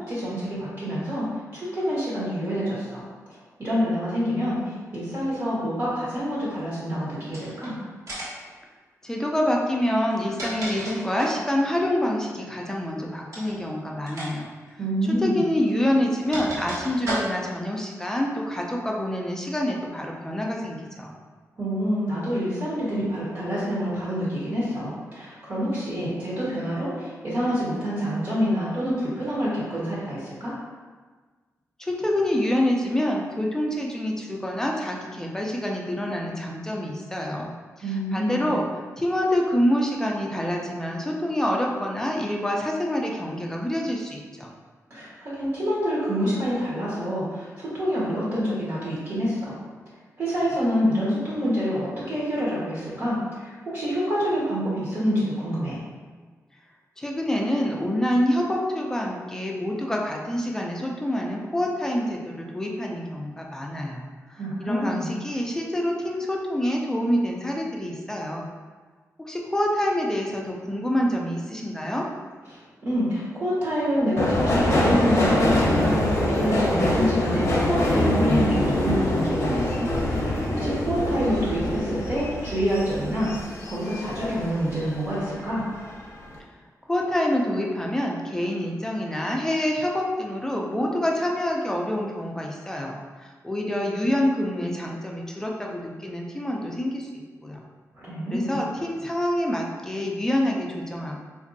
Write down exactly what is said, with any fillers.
복지 정책이 바뀌면서 출퇴근 시간이 유연해졌어. 이런 변화가 생기면 일상에서 뭐가 가장 먼저 달라진다고 느끼게 될까? 제도가 바뀌면 일상의 리듬과 시간 활용 방식이 가장 먼저 바뀌는 경우가 많아요. 음, 출퇴근이 유연해지면 아침 준비나 저녁 시간, 또 가족과 보내는 시간에도 바로 변화가 생기죠. 오, 나도 일상 리듬이 바로 달라지는 걸 바로 느끼긴 했어. 그럼 혹시 제도 변화로 예상하지 못한 장점이나 또는 불편함을 겪은 사례가 있을까? 출퇴근이 유연해지면 교통 체중이 줄거나 자기 개발 시간이 늘어나는 장점이 있어요. 음. 반대로 팀원들 근무 시간이 달라지면 소통이 어렵거나 일과 사생활의 경계가 흐려질 수 있죠. 하긴 팀원들 근무 시간이 달라서 소통이 어려웠던 적이 나도 있긴 했어. 회사에서는 이런 소통 문제를 어떻게 해결하려고 했을까? 혹시 효과적인 방법이 있었는지도 궁금해. 최근에는 온라인 협업 툴과 함께 모두가 같은 시간에 소통하는 코어 타임 제도를 도입하는 경우가 많아요. 이런 아하. 방식이 실제로 팀 소통에 도움이 된 사례들이 있어요. 혹시 코어 타임에 대해서 더 궁금한 점이 있으신가요? 응, 코어 타임은 내가 자주 겪었는지는 팀이 정해진 시간에 서로 동의하는 게 도움이 됐던 기억이 있어. 혹시 코어 타임을 도입을 했을 때 주의할 점이나 거기서 자주 겪는 문제는 뭐가 있을까? 코어 타임을 도입하면 개인 일정이나 해외 협업 등으로 모두가 참여하기 어려운 경우가 있어요. 오히려 유연 근무의 장점이 줄었다고 느끼는 팀원도 생길 수 있고요. 그래. 그래서 팀 상황에 맞게 유연하게 조정하고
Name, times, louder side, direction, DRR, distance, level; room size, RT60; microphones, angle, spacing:
voice 1, 0.1-3.0 3.3-7.8 14.8-15.4 21.6-30.5 37.8-38.5 44.9-49.6 50.2-55.8 64.4-65.1 72.5-76.0 76.3-79.9 80.2-83.3 83.6-85.6 97.9-98.6, equal, 45° right, -8 dB, 1.0 m, -27 dB
sound 1, 7.3-7.7 8.1-8.5 10.0-11.5 13.3-13.6 14.1-14.3 14.6-14.7 15.7-17.6, right 1 dB, 60° right, 1.1 m, -33 dB
voice 2, 9.0-14.5 15.1-21.1 31.8-37.5 37.8-44.5 57.0-64.0 64.6-68.5 69.2-72.1 86.9-97.1 97.4-97.6 98.3-101.2, left 1 dB, 10° left, -1 dB, 0.4 m, -26 dB
Subway metro underground, 74.2-84.9 85.2-86.0 86.2-86.4, left 1 dB, 55° left, 0.6 m, -24 dB
4.0 x 2.6 x 2.6 m, 1.4 s
wide cardioid pair, 140°, 6 cm